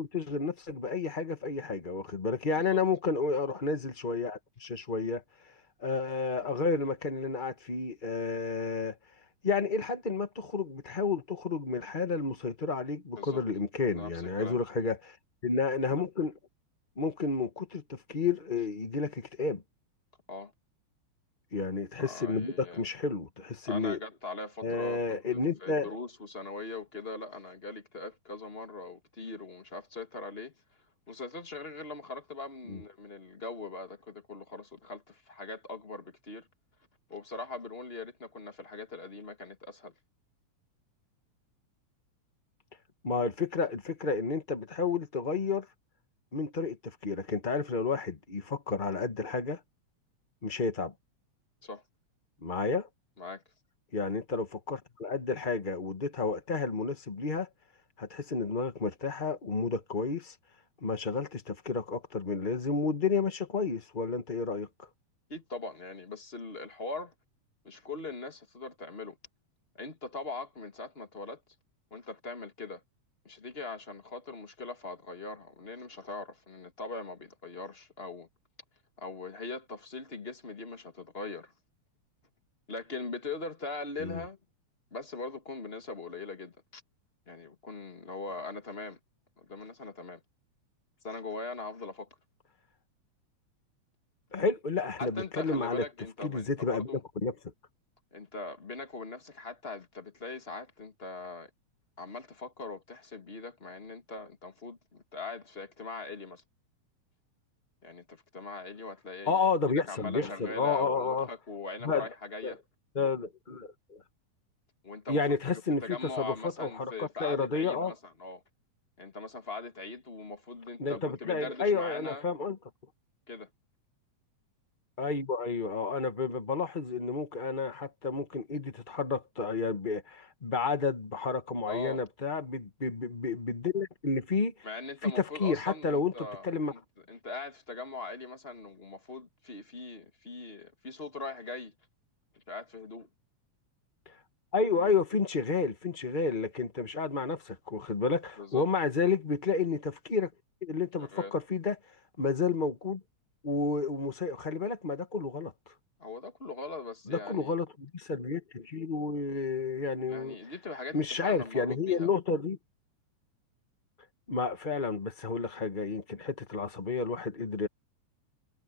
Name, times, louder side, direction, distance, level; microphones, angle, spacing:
voice 1, 0.0-5.5 5.8-9.0 9.4-15.2 15.4-16.4 17.0-19.6 21.5-24.0 24.6-25.9 32.7-32.8 43.0-45.7 46.3-49.6 50.4-50.9 52.4-52.9 53.9-57.5 58.0-60.4 60.8-64.9 84.0-84.2 94.3-95.8 96.2-97.3 109.3-111.3 111.8-112.1 112.4-112.6 112.9-114.0 115.1-117.9 120.8-122.6 125.0-134.7 135.0-136.7 144.1-144.2 144.5-150.3 150.6-153.0 153.4-155.7 157.1-160.3 160.9-162.6 164.3-167.7, left 4 dB, 60° left, 0.5 m, -31 dB
voice 2, 22.0-22.8 23.6-30.5 31.1-36.5 37.1-39.9 51.6-51.8 53.2-53.4 65.3-67.1 67.6-69.2 69.7-71.4 71.9-72.8 73.2-78.3 79.0-81.5 82.7-84.4 84.9-86.8 87.3-89.0 89.4-90.2 91.0-92.1 95.0-97.0 98.1-101.5 102.0-106.4 107.8-112.6 114.8-115.5 115.8-118.4 119.0-122.2 123.3-123.5 131.7-132.1 134.6-136.8 137.1-141.7 142.3-143.1 148.4-148.6 151.0-151.3 156.0-157.5 160.1-162.1, left 3 dB, 25° left, 1.7 m, -41 dB
omnidirectional pair, 3.3 m